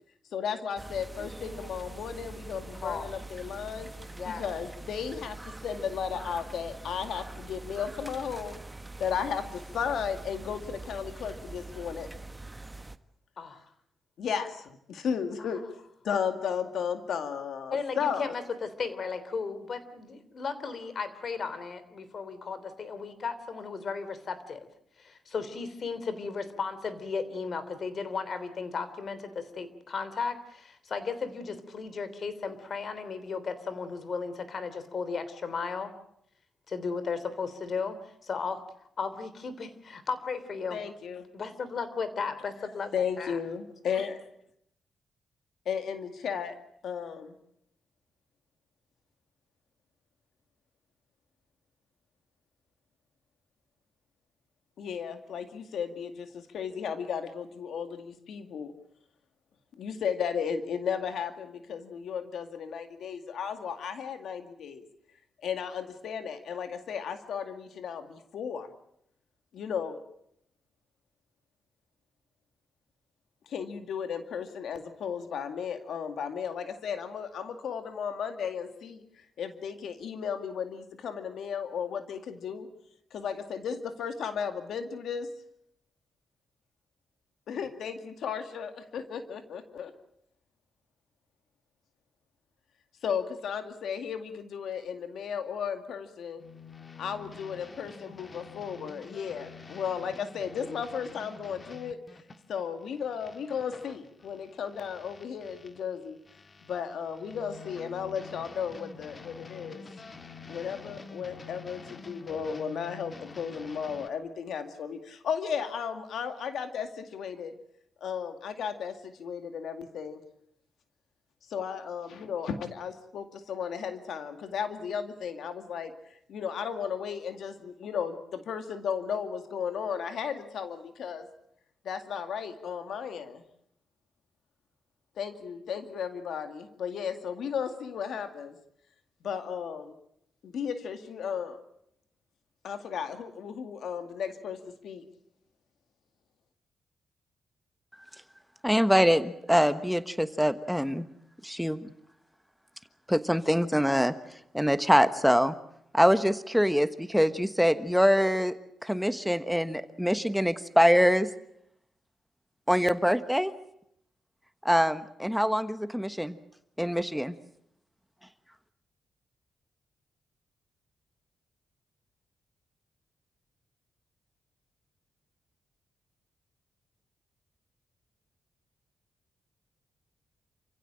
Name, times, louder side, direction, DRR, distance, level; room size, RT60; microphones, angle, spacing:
voice 1, 0.3-3.9 4.3-8.6 9.0-12.1 14.2-15.6 16.0-18.3 40.7-41.3 42.9-44.2 45.7-46.6 46.8-47.4 54.8-58.7 59.7-64.8 65.4-68.7 69.5-70.0 73.5-79.0 79.4-82.7 83.1-85.3 87.5-89.9 93.0-96.4 97.0-102.0 102.5-106.2 106.6-109.8 110.5-117.5 118.0-120.2 121.5-125.9 126.3-131.3 131.8-133.4 135.2-138.6 139.2-139.9 140.4-141.6 142.6-145.0, left 7 dB, 80° left, 8 dB, 2.2 m, -34 dB
sound 1, 0.8-13.0, right 2 dB, 15° right, 1.4 m, -44 dB
voice 2, 2.7-3.0 4.1-4.4 13.4-13.7 15.4-15.6 17.7-24.7 25.0-35.9 36.7-38.6 39.0-40.8 41.3-42.9 43.2-43.4, left 5 dB, 60° left, 13 dB, 3.3 m, -35 dB
sound 2, 96.4-105.8 106.3-114.1, left 4 dB, 40° left, 1.9 m, -48 dB
voice 3, 148.6-151.1 151.4-151.9 153.1-154.1 154.5-155.5 155.9-158.6 158.8-161.3 162.7-163.5 164.6-166.4 166.8-167.3, equal, ahead, 11 dB, 1.2 m, -24 dB
28.0 x 16.0 x 8.9 m, 0.75 s
cardioid pair, 70°, 0 cm